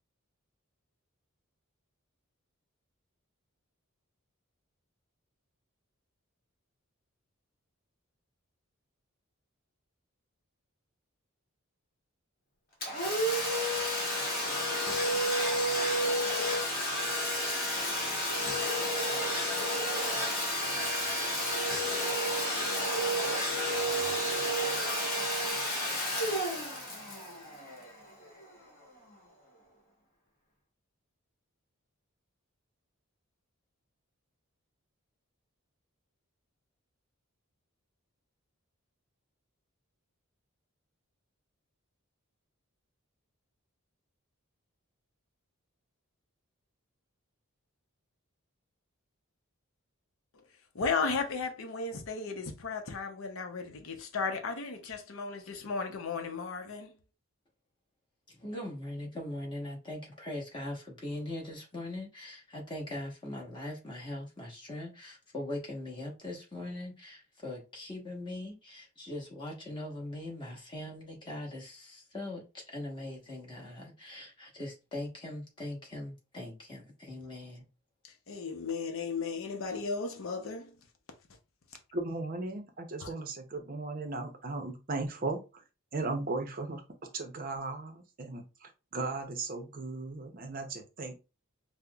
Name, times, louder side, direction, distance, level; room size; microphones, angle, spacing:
Domestic sounds home sounds, 12.8-28.3, equal, 45° left, 1.3 m, -30 dB
voice 1, 50.8-56.9 78.3-80.7 83.0-83.1, left 4 dB, 65° left, 0.6 m, -35 dB
voice 2, 58.3-77.7, left 1 dB, 20° left, 1.1 m, -41 dB
voice 3, 81.9-85.4 85.9-86.8 87.1-91.1, right 3 dB, 40° right, 0.6 m, -36 dB
5.3 x 2.0 x 2.3 m
head